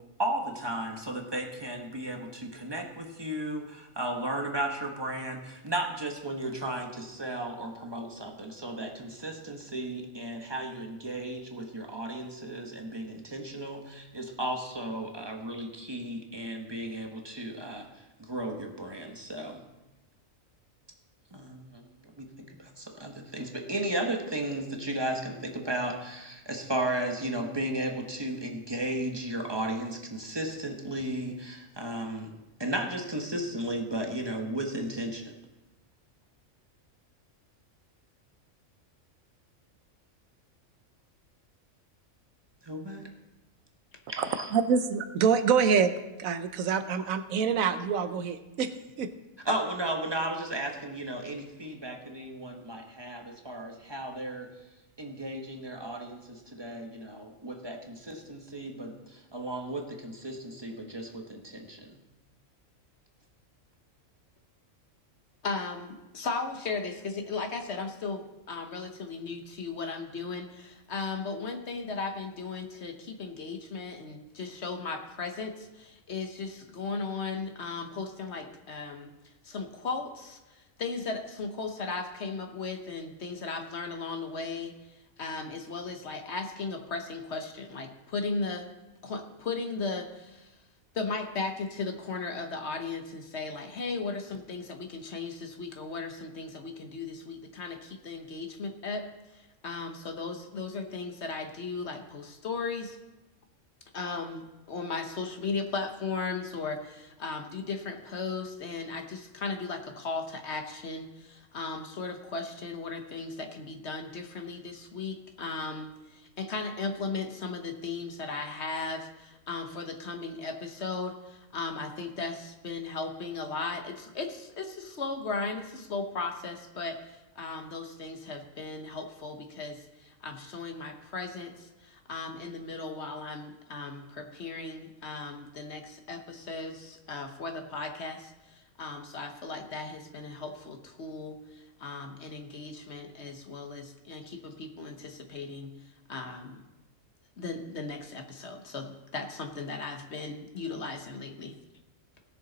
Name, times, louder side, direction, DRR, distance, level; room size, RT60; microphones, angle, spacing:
voice 1, 0.2-17.9 18.2-19.6 21.3-32.3 32.6-35.4 42.6-43.1 44.1-44.5 49.4-54.5 55.0-62.0, right 1 dB, 20° right, 2 dB, 1.1 m, -35 dB
voice 2, 44.2-45.9 46.2-48.7 49.0-49.1, right 6 dB, 80° right, 10 dB, 1.1 m, -26 dB
voice 3, 65.4-79.1 79.4-84.7 85.2-88.7 89.0-90.6 90.9-103.0 103.9-145.7 146.1-146.6 147.4-151.6, left 4 dB, 55° left, 5 dB, 1.2 m, -36 dB
18.0 x 6.7 x 4.0 m, 1.0 s
omnidirectional pair, 1.4 m